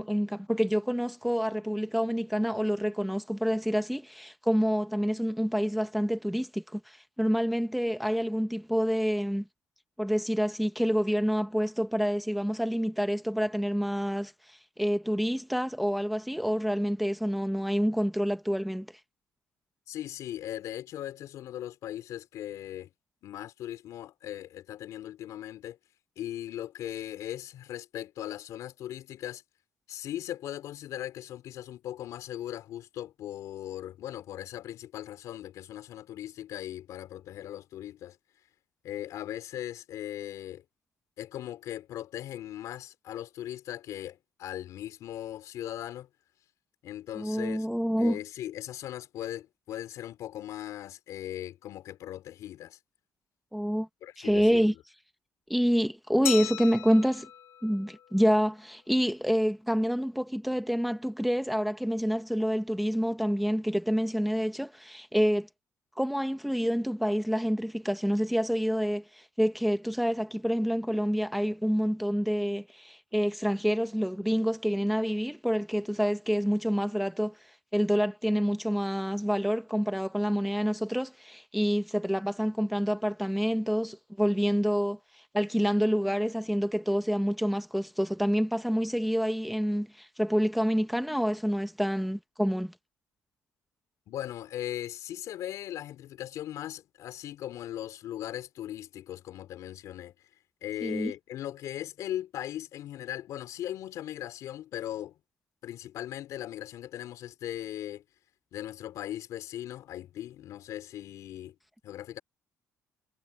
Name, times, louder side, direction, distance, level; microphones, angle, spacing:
voice 1, 0.0-9.4 10.0-18.9 47.2-48.2 53.5-53.9 54.2-54.7 55.5-57.3 57.6-65.5 66.0-77.4 77.7-92.7 100.8-101.1, equal, ahead, 1.0 m, -27 dB
voice 2, 19.9-22.9 23.2-25.8 26.2-29.4 29.9-38.2 38.8-40.6 41.2-46.1 46.8-47.7 48.0-52.8 54.0-54.7 94.1-100.1 100.6-105.1 105.6-108.0 108.5-111.5 111.8-112.2, left 12 dB, 65° left, 4.0 m, -39 dB
Glass, 56.3-58.7, left 10 dB, 45° left, 2.0 m, -38 dB
cardioid pair, 155°, 6 cm